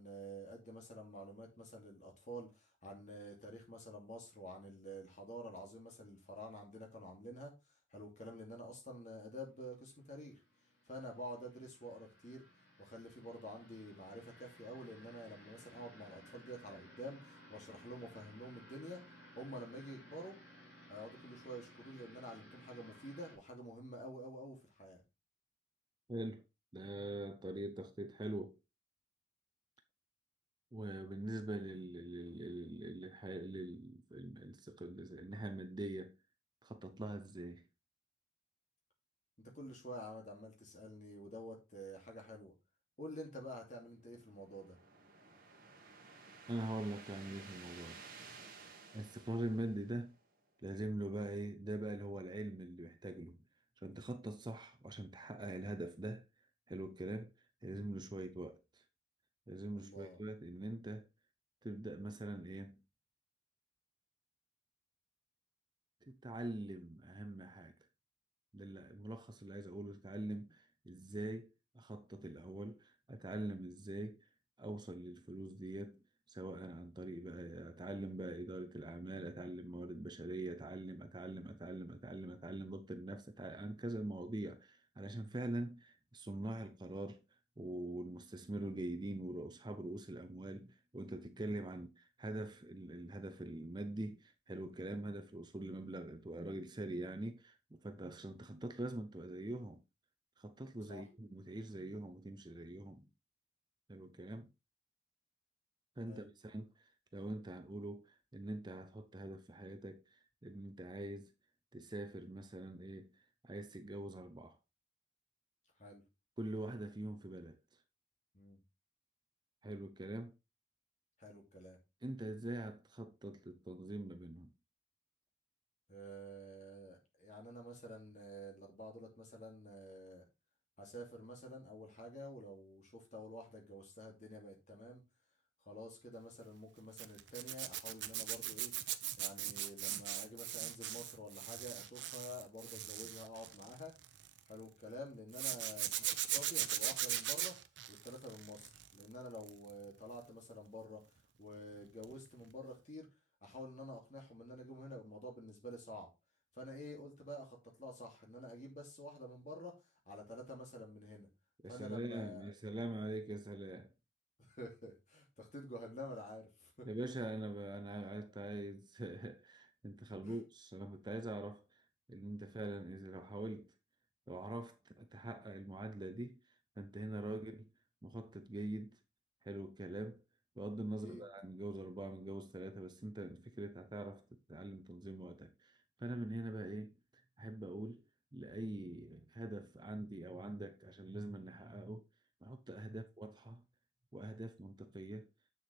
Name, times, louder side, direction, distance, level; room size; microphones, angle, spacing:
voice 1, 0.0-7.5 7.9-10.4 10.8-12.4 12.8-19.0 19.4-20.4 20.9-25.0 36.9-37.1 39.4-42.5 43.0-44.8 58.1-58.2 59.7-60.2 100.9-101.0 106.1-106.3 115.8-116.0 118.3-118.6 121.2-121.8 125.9-130.3 130.8-135.0 135.7-138.7 139.2-143.9 144.5-147.6 147.9-151.0 151.4-153.1 153.4-156.1 156.5-159.7 160.1-161.3 161.7-162.6 164.4-166.9 170.0-170.4 177.1-177.2 181.0-181.2 192.9-193.0, equal, 40° left, 2.7 m, -49 dB
sound 1, 9.8-23.4, equal, 60° left, 4.8 m, -60 dB
voice 2, 26.1-26.4 26.7-28.6 30.7-36.1 36.6-37.6 46.5-48.0 48.9-50.1 50.6-53.4 53.8-56.3 56.7-57.3 57.6-58.8 59.5-61.1 61.6-62.8 66.1-67.7 68.5-74.3 74.6-76.0 76.3-87.2 87.6-99.8 100.4-103.1 103.9-104.5 106.0-111.3 111.7-113.1 113.4-114.6 116.4-117.6 119.6-120.3 122.0-124.5 161.6-163.9 166.9-171.8 172.1-173.7 174.3-176.4 176.8-177.7 178.0-179.0 179.4-180.2 180.6-188.0 188.3-192.1 192.4-193.6 194.1-195.3, right 1 dB, 25° right, 0.6 m, -44 dB
sound 2, 43.8-50.3, right 4 dB, 50° right, 1.8 m, -56 dB
Zipper (clothing), 137.0-144.4 145.3-149.0 149.3-149.7 152.0-152.2 152.4-152.5, right 13 dB, 70° right, 0.7 m, -39 dB
7.7 x 6.8 x 3.4 m
head